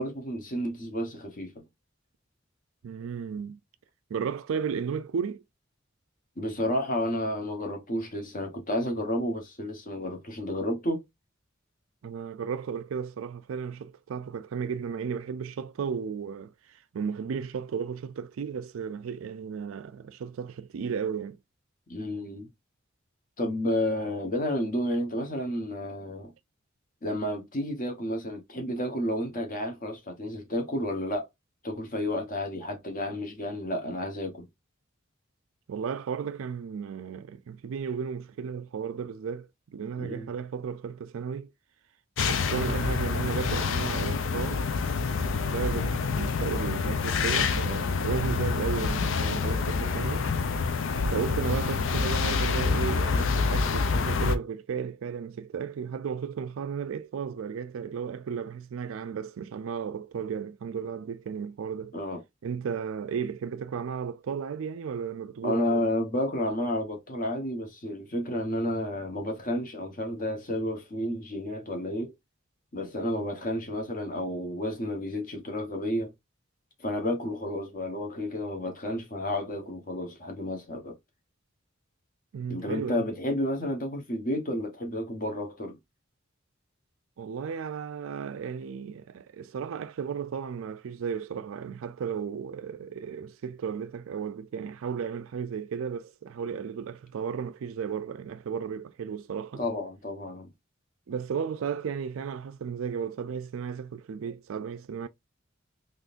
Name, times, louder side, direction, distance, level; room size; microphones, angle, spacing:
voice 1, 0.0-1.6 6.4-11.0 21.9-22.5 23.4-26.3 27.0-31.3 31.6-34.5 40.0-40.3 61.9-62.2 65.4-72.1 72.7-76.1 76.8-81.0 82.5-85.8 99.5-100.5, left 1 dB, 40° left, 0.9 m, -31 dB
voice 2, 2.8-3.6 4.1-5.4 12.0-16.5 16.9-21.4 35.7-41.5 42.2-44.7 45.0-50.3 51.1-61.9 62.4-65.9 82.3-83.0 87.2-99.6 101.1-105.1, right 6 dB, 85° right, 0.4 m, -34 dB
sound 1, 42.2-54.4, left 5 dB, 70° left, 0.4 m, -27 dB
3.7 x 2.5 x 2.5 m
head